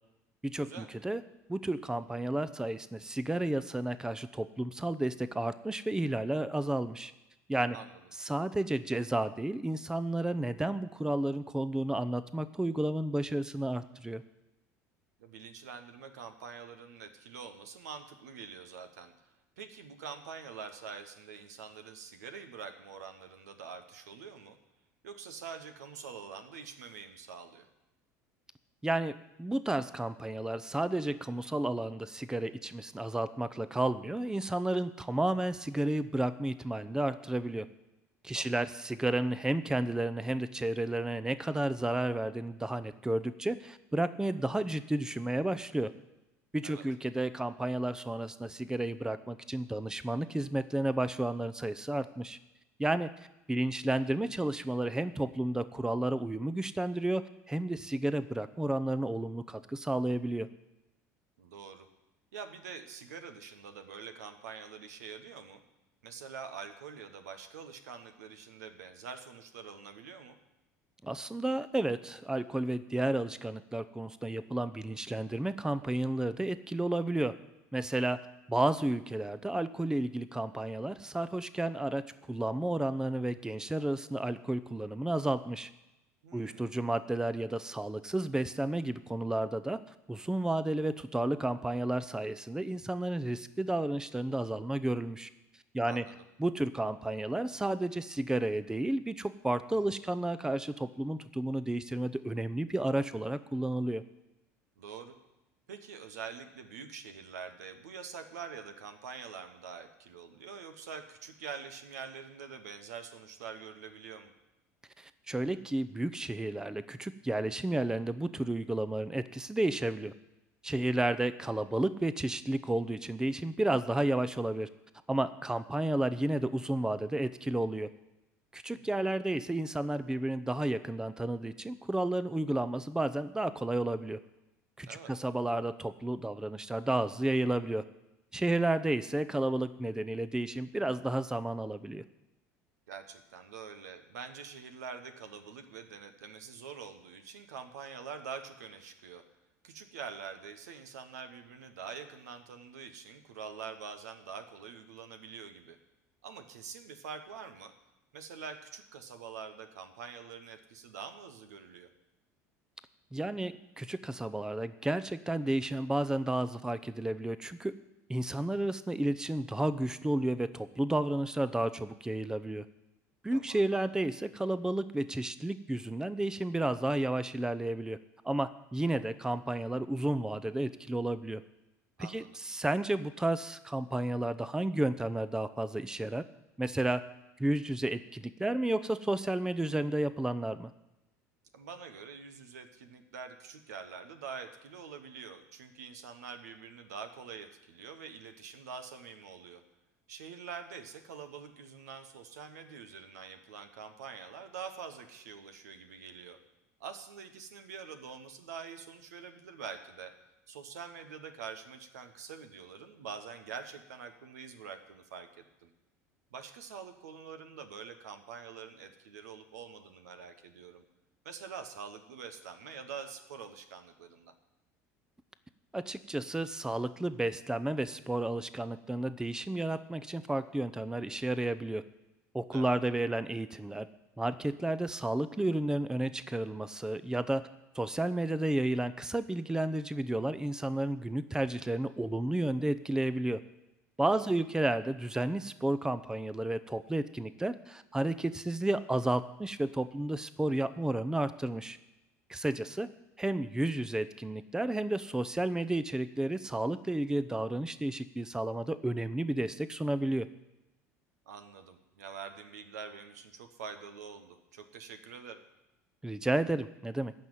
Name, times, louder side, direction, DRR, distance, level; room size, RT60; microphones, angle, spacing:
voice 1, 0.4-1.2 1.5-7.1 7.5-7.8 8.2-14.2 28.8-37.7 38.2-45.9 46.5-52.4 52.8-53.1 53.5-60.5 71.0-77.4 77.7-78.2 78.5-85.7 86.3-89.8 90.1-95.3 95.7-96.0 96.4-104.0 115.0-120.1 120.6-124.7 125.1-127.9 128.5-134.2 134.8-137.8 138.3-142.0 163.1-167.7 168.1-172.6 173.2-178.0 178.2-181.4 182.0-186.2 186.6-187.0 187.4-190.7 225.7-231.8 232.3-233.9 234.2-237.4 237.7-243.4 244.0-251.8 252.3-252.9 253.2-260.3 266.0-267.1, right 1 dB, 5° right, 13 dB, 0.6 m, -32 dB
voice 2, 15.2-19.1 19.6-24.6 25.0-27.7 38.3-38.7 46.6-46.8 61.4-61.9 62.3-65.6 66.0-70.4 86.2-86.7 95.9-96.2 104.8-105.2 105.7-114.3 128.7-128.9 134.9-135.1 142.9-149.2 149.6-155.8 156.2-157.7 158.1-161.9 173.3-173.6 182.0-182.4 191.5-199.6 200.1-206.4 206.8-210.1 210.5-215.7 216.3-220.8 221.2-224.3 232.5-232.8 244.1-244.3 261.3-265.4, right 6 dB, 80° right, 9 dB, 1.1 m, -45 dB
14.5 x 5.5 x 9.1 m, 0.94 s
hypercardioid pair, 70°, 9 cm